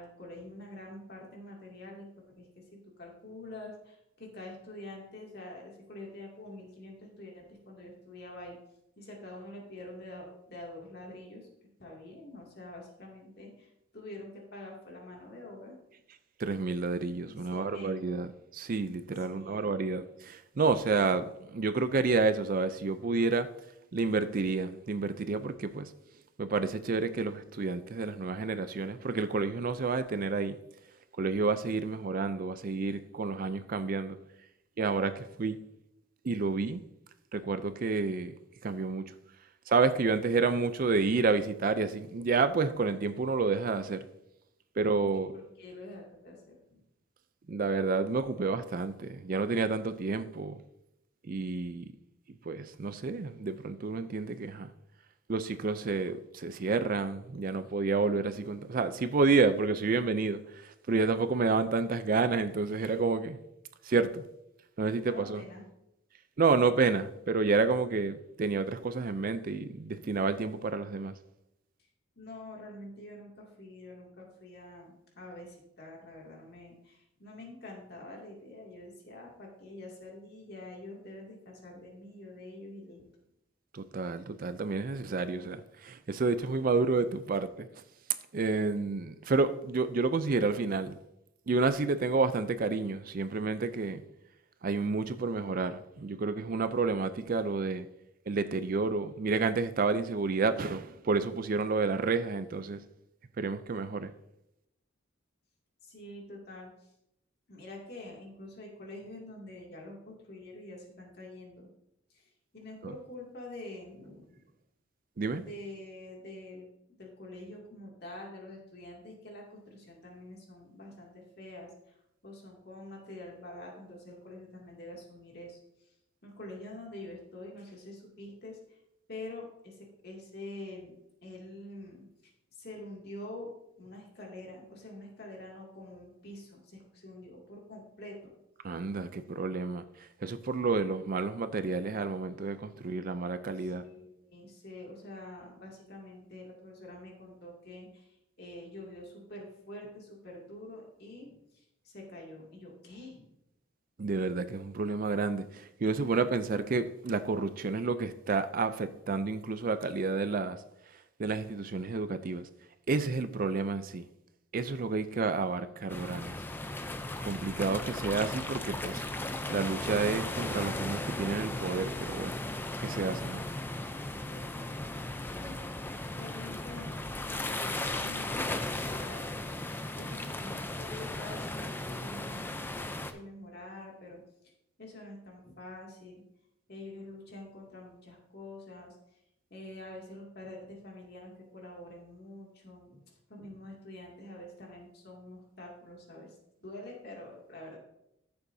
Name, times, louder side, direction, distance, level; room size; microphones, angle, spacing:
voice 1, 0.0-8.6 9.0-11.5 11.8-15.8 17.2-18.2 19.3-19.9 44.8-46.8 65.0-65.6 72.2-83.0 105.8-106.9 107.5-111.7 112.1-114.5 115.4-125.9 126.2-128.8 129.1-130.9 131.2-132.0 132.5-133.5 133.8-138.2 142.8-142.9 143.5-153.4 174.3-174.9 175.3-175.6 176.1-182.6 182.9-184.5 184.8-186.2 186.7-189.2 189.5-196.4 196.6-197.8, left 1 dB, 55° left, 2.4 m, -47 dB
voice 2, 16.4-18.3 18.5-23.5 23.9-25.9 26.4-30.6 31.2-34.2 34.8-35.6 36.2-36.8 37.3-38.3 38.6-39.1 39.7-44.0 44.8-45.3 47.5-50.6 51.2-51.9 52.4-54.7 55.3-63.4 63.8-64.2 64.8-65.4 66.4-71.1 83.7-87.8 88.3-91.0 91.5-94.0 94.6-97.9 98.3-102.8 103.4-104.1 112.8-112.9 115.2-115.4 138.6-143.8 154.0-160.6 160.9-162.5 162.9-164.1 164.5-166.4 167.2-169.0 169.5-172.4 172.8-173.4, right 4 dB, 45° right, 0.4 m, -30 dB
sound 1, 165.9-183.1, left 2 dB, 10° left, 0.5 m, -36 dB
13.5 x 6.9 x 2.7 m
head